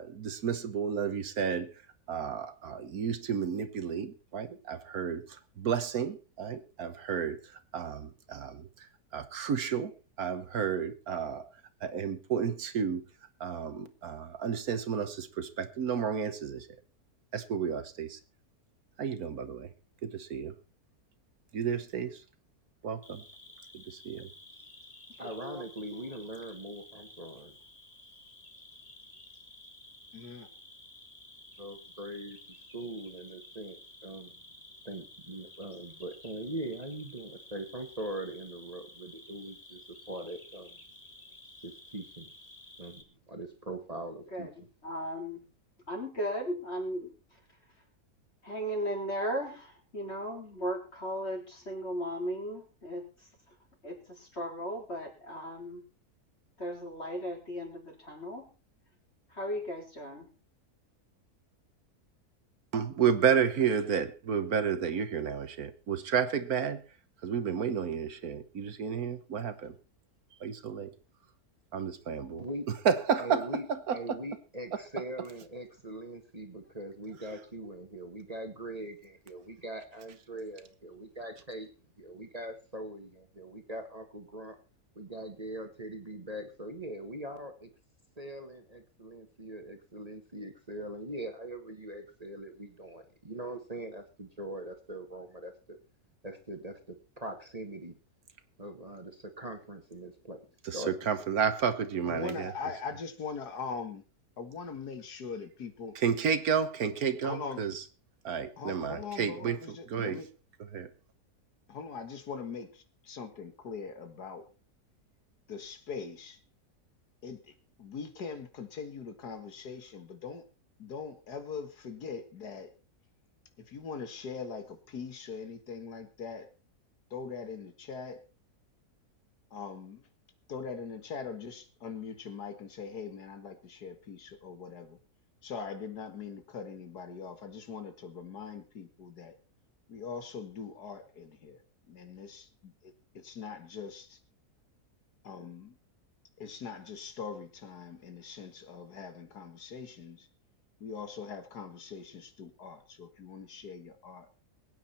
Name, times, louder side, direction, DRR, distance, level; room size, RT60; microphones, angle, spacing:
voice 1, 0.0-1.7 2.1-8.9 9.1-9.9 10.2-11.5 11.8-13.0 13.4-16.7 17.3-18.2 19.0-19.7 20.0-20.5 21.5-22.2 22.8-23.2 23.7-24.3 62.7-66.8 67.2-69.7 70.4-70.9 71.7-72.4 72.8-74.2 100.6-102.5 105.9-107.8 108.2-109.6 109.9-110.2 110.7-110.9, right 7 dB, 70° right, 11 dB, 1.5 m, -31 dB
Cricket, 23.0-43.0, left 2 dB, 25° left, 2.0 m, -53 dB
voice 2, 25.2-27.5 31.6-32.4 32.7-34.4 34.9-39.8 40.1-40.8 41.6-42.3 42.8-44.5 72.4-72.7 73.2-73.7 73.9-81.7 82.0-84.6 85.0-87.7 88.2-95.8 96.2-98.0 98.6-100.5 100.7-100.9 102.0-102.3, right 1 dB, 25° right, 5 dB, 1.6 m, -41 dB
voice 3, 30.1-30.5 102.1-104.0 104.4-105.9 107.2-107.6 108.6-110.3 111.7-114.5 115.5-116.4 117.2-117.5 117.8-120.4 120.8-122.7 123.6-126.5 127.1-128.2 129.5-130.0 130.5-135.0 135.4-139.4 139.9-141.6 141.9-144.2 145.2-145.8 146.4-150.3 150.8-154.3, left 5 dB, 85° left, 9 dB, 2.1 m, -42 dB
voice 4, 44.8-45.4 45.9-47.1 48.4-53.3 53.8-55.8 56.6-58.5 59.3-60.3, equal, 40° left, 0 dB, 4.5 m, -36 dB
21.5 x 9.2 x 4.3 m, 0.33 s
omnidirectional pair, 1.7 m